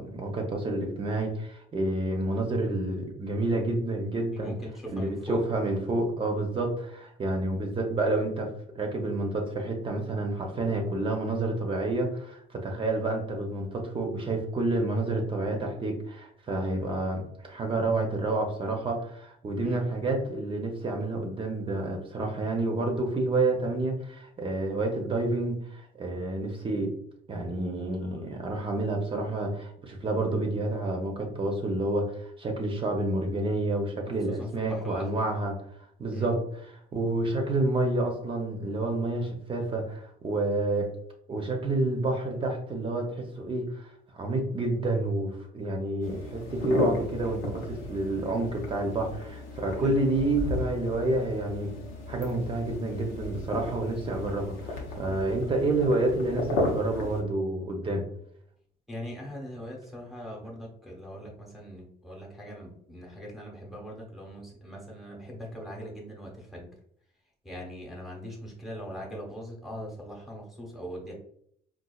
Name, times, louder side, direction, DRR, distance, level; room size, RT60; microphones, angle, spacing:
voice 1, 0.0-4.5 4.9-26.9 27.3-35.6 36.0-40.9 41.3-51.7 52.1-58.0, right 2 dB, 30° right, 2 dB, 0.7 m, -29 dB
voice 2, 4.3-5.4 19.6-19.8 34.0-35.3 36.1-36.3 49.8-50.0 55.1-55.2 58.9-66.7 67.4-71.1, equal, ahead, -2 dB, 1.0 m, -41 dB
sound 1, 46.0-57.2, left 2 dB, 90° left, 0.9 m, -35 dB
4.0 x 2.4 x 2.3 m, 0.67 s
cardioid pair, 110°, 17 cm